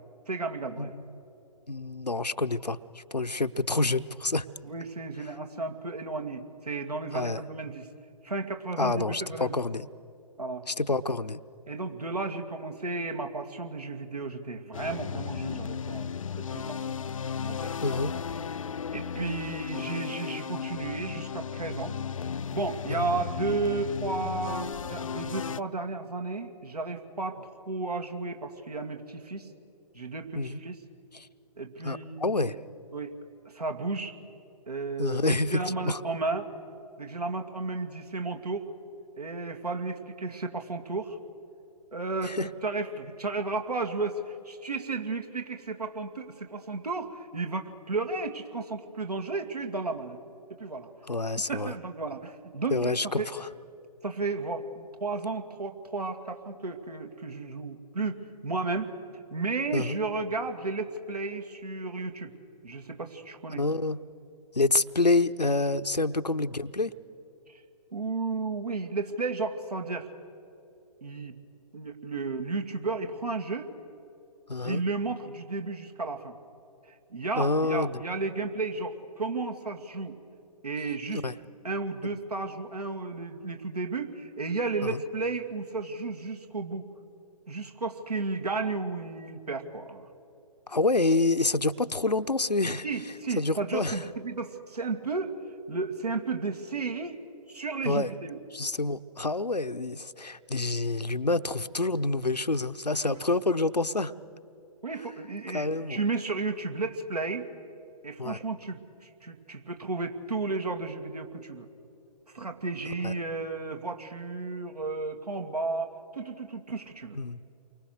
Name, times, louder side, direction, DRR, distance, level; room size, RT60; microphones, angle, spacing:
voice 1, 0.3-0.9 4.6-7.9 8.2-9.6 10.4-10.6 11.7-16.8 17.4-17.7 18.9-21.9 22.2-29.5 29.9-30.8 31.6-32.5 32.9-33.1 33.5-34.1 34.7-36.5 37.0-38.7 39.2-41.2 41.9-50.2 50.6-50.9 51.5-53.3 54.0-62.3 62.6-63.7 67.9-70.1 71.0-71.4 71.7-73.7 74.6-76.4 77.1-80.2 80.6-81.2 81.6-86.8 87.5-90.1 92.8-95.4 95.7-97.2 97.5-98.4 103.1-103.2 104.8-107.5 108.0-111.7 112.3-117.2, right 3 dB, 70° right, 5 dB, 2.4 m, -33 dB
voice 2, 1.7-4.5 7.1-7.4 8.8-9.9 10.7-11.4 17.8-18.1 22.9-23.1 30.3-30.6 31.1-31.3 31.8-32.6 35.0-36.0 42.2-42.5 51.1-51.7 52.7-53.5 59.7-60.0 63.5-64.0 64.5-66.9 74.5-74.8 77.4-78.0 81.2-81.3 84.8-85.0 90.7-92.9 93.4-94.0 97.8-98.1 98.5-104.1 105.5-106.0 108.2-108.4 113.0-113.1 117.2-117.4, left 2 dB, 90° left, 12 dB, 0.8 m, -27 dB
sound 1, 14.7-25.6, left 7 dB, 55° left, 0.5 m, -35 dB
29.0 x 24.0 x 6.6 m, 2.7 s
figure-of-eight pair, 130°, 20 cm